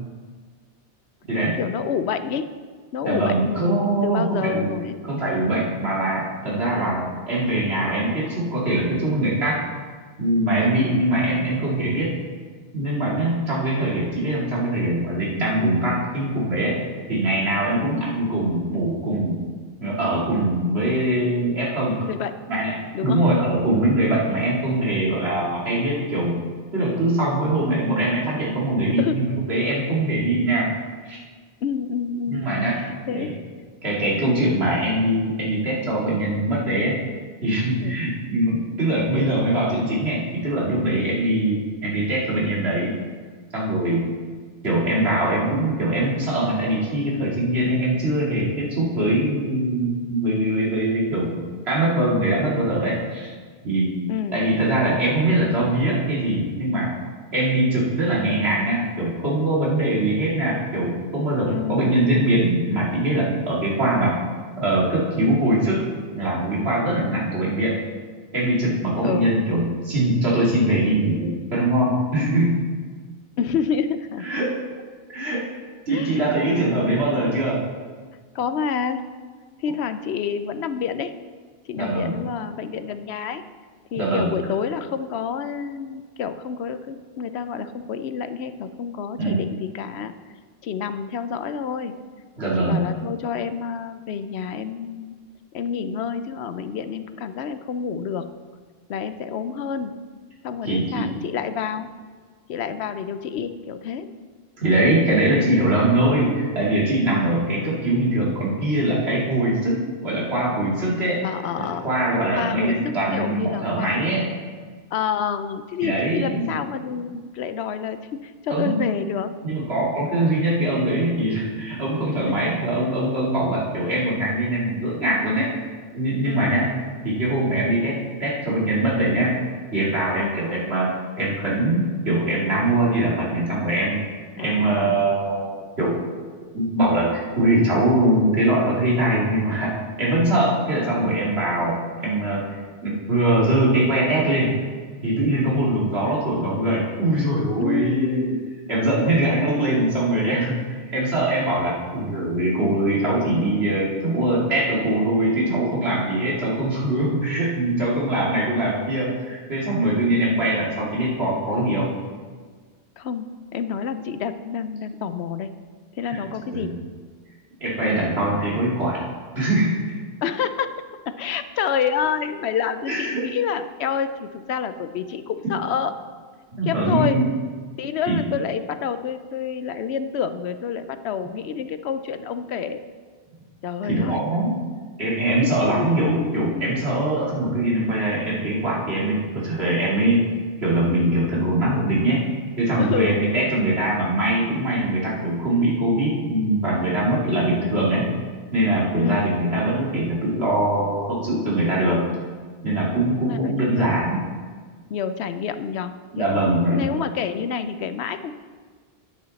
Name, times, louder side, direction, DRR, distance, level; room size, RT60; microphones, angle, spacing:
voice 1, 1.6-2.5 2.9-5.0 6.7-6.9 10.6-11.1 17.7-17.9 22.0-22.4 22.9-23.2 29.0-29.2 31.6-32.4 32.7-33.3 37.8-38.0 54.1-54.4 61.5-61.9 69.0-69.7 73.4-74.3 75.9-77.0 78.3-79.1 79.6-81.1 81.7-83.4 83.9-90.1 90.6-91.9 92.5-95.2 95.5-98.3 98.9-100.0 100.4-101.9 102.5-104.1 111.2-111.9 112.3-114.1 114.9-119.3 122.3-122.7 126.2-126.6 130.2-130.5 134.4-135.0 140.2-140.4 147.6-148.4 148.9-149.4 149.8-149.9 150.3-150.6 163.0-165.5 165.9-166.7 170.2-170.7 171.1-175.9 176.7-177.2 177.8-182.8 183.6-184.2 185.4-186.8 192.8-193.2 197.3-197.8 199.0-199.3 201.9-202.2 203.2-204.1 204.9-208.3, left 7 dB, 85° left, 11 dB, 0.9 m, -28 dB
voice 2, 3.0-4.7 5.0-9.6 10.2-12.2 12.7-19.4 19.8-22.0 22.5-22.8 23.0-26.4 26.7-30.7 31.0-31.2 32.3-32.8 33.1-33.3 33.8-37.0 37.4-43.0 43.5-44.1 44.6-53.3 53.6-54.0 54.3-56.9 57.3-64.1 64.6-65.9 66.1-67.8 68.3-72.6 74.2-74.5 75.1-75.4 75.9-77.6 81.7-82.2 83.9-84.3 89.2-89.4 92.4-92.8 100.6-101.1 104.6-111.2 111.7-114.3 115.8-116.5 118.5-118.8 119.4-125.5 125.9-126.7 127.0-129.3 129.7-130.9 131.2-134.0 134.4-136.0 136.5-139.7 140.0-142.4 142.8-144.5 145.0-148.4 148.7-150.6 150.9-161.9 166.1-166.2 166.5-166.7 167.6-169.0 169.4-169.8 172.9-173.2 176.5-177.2 178.1-178.2 183.9-184.6 185.0-190.3 190.6-192.3 192.6-198.1 198.5-202.0 202.6-204.2 206.1-206.8, right 1 dB, 80° right, -6 dB, 2.7 m, -22 dB
9.6 x 9.5 x 4.1 m, 1.6 s
omnidirectional pair, 1.1 m